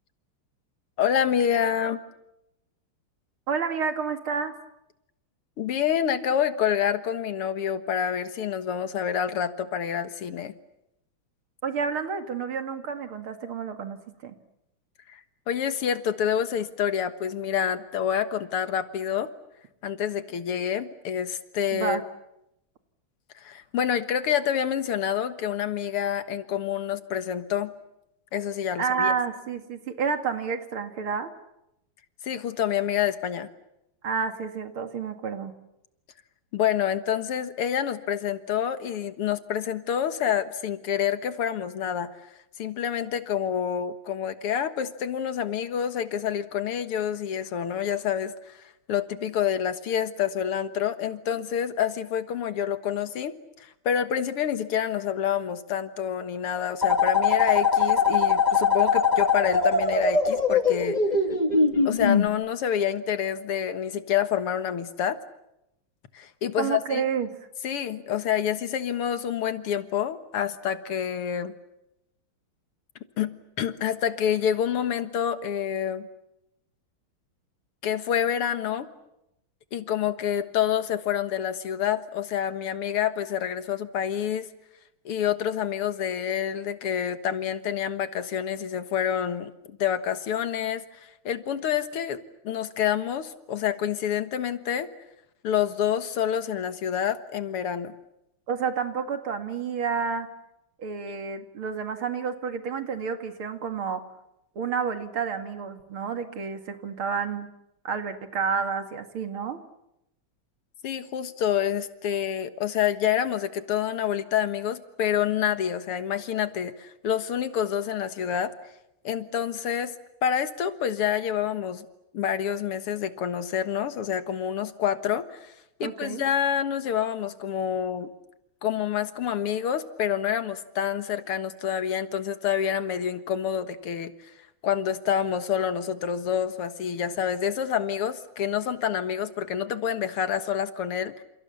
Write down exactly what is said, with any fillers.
Hola amiga, Hola amiga, ¿cómo estás? bien, acabo de colgar con mi novio para ver si nos vamos a ver al rato para ir al cine. Oye, hablando de tu novio, nunca me contaste cómo lo conociste. Oye, es cierto, te debo esa historia, pues mira, te voy a contar rápido antes de que llegue. Va. Este, bueno, y creo que ya te había mencionado que una amiga en común nos presentó, eso sí ya lo sabías. Ah, sí, sí, sí. ¿Era tu amiga extranjera? Sí, justo mi amiga de España. Ah, sí, es cierto, sí me acuerdo. Bueno, entonces ella nos presentó y nos presentó, o sea, sin querer que fuéramos nada, simplemente como, como de que, ah, pues tengo unos amigos, hay que salir con ellos y eso, ¿no? Ya sabes, lo típico de las fiestas o el antro. Entonces, así fue como yo lo conocí, pero al principio ni siquiera nos hablábamos tanto ni nada, o sea, para mí era X y supongo que yo para él también era X porque, o sea, no, no se veía interés de ni siquiera formar una amistad. Y pues ¿Cómo así, crees? sí, o sea, y así seguimos un buen tiempo hasta que, hasta que llegó un momento eh, que fue verano y como que todos se fueron de la ciudad. O sea, mi amiga pues se regresó a su país y otros amigos de él de que también tenían vacaciones y se fueron de vacaciones. El punto es que nos quedamos, o sea, coincidentemente, los dos solos en la ciudad en verano. O sea, tampoco tu amiga, eh, los demás amigos, porque tengo entendido que hicieron como una bolita de amigos, ¿no? De que se juntaban albercadas y así, ¿no? Sí, justo, este, o sea, ya éramos de que toda una bolita de amigos, pero nadie, o sea, imagínate, los únicos dos en la ciudad. Entonces, para esto, pues ya llevábamos varios meses de conocernos, o sea, como unos cuatro, y Ok. pues ya nos llevábamos como, como más como amigos, pero no éramos tan cercanos todavía, entonces todavía era medio incómodo de que cuando estábamos solo nosotros dos o así, ya sabes, de esos amigos que no son tan amigos porque no te pueden dejar a solas con él.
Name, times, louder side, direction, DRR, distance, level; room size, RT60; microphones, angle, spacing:
voice 1, 1.0-2.0 5.6-10.5 15.1-15.2 15.5-19.3 19.8-22.0 23.4-27.7 28.3-29.1 32.2-33.5 36.5-42.1 42.6-61.0 61.9-65.2 66.1-67.0 67.6-71.5 73.2-76.1 77.8-78.9 79.7-84.5 85.1-94.9 95.4-98.0 110.8-118.5 119.0-120.0 120.2-121.9 122.1-128.1 128.6-134.3 134.6-141.2, left 9 dB, 85° left, 10 dB, 2.4 m, -27 dB
voice 2, 3.5-4.6 11.6-14.3 21.7-22.0 28.8-31.3 34.0-35.5 66.6-67.4 98.5-100.3 100.8-104.0 104.6-107.5 107.8-109.6 125.8-126.2, right 6 dB, 70° right, 7 dB, 3.0 m, -30 dB
sound 1, 56.8-62.3, left 5 dB, 20° left, 1.6 m, -22 dB
29.5 x 28.5 x 7.1 m, 0.86 s
omnidirectional pair, 2.4 m